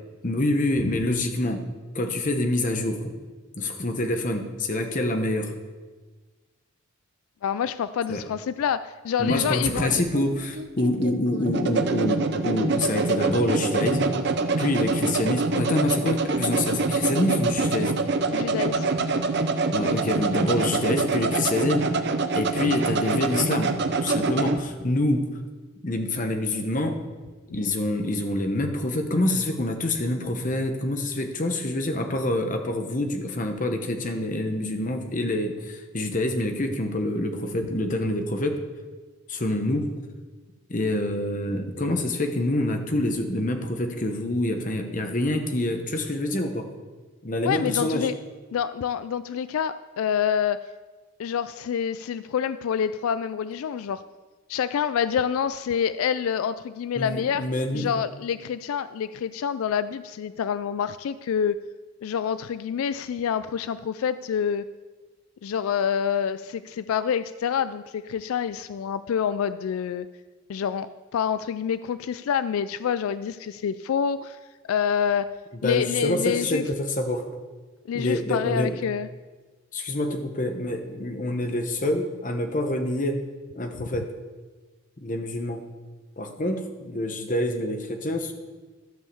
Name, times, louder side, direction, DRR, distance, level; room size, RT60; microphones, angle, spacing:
voice 1, 0.2-1.7 1.9-3.1 3.6-5.5 8.1-8.2 9.2-14.1 14.6-18.0 19.7-21.9 22.3-25.3 25.8-27.0 27.5-38.6 39.3-39.9 40.7-46.7 47.2-48.1 57.0-57.9 75.6-77.3 77.9-78.8 79.7-83.2 83.5-84.1 85.0-85.6 86.2-88.3, left 1 dB, 40° left, 5 dB, 1.0 m, -26 dB
voice 2, 7.4-10.0 18.3-18.9 47.4-48.2 48.5-50.6 51.2-54.0 54.5-57.4 57.7-61.6 62.0-64.6 65.4-70.1 70.5-74.4 74.7-75.3 75.6-76.6 77.9-79.1 83.8-84.0, left 8 dB, 85° left, 14 dB, 0.3 m, -27 dB
sound 1, 9.3-24.6, right 3 dB, 55° right, 0.7 m, -25 dB
13.0 x 5.5 x 7.0 m, 1.3 s
head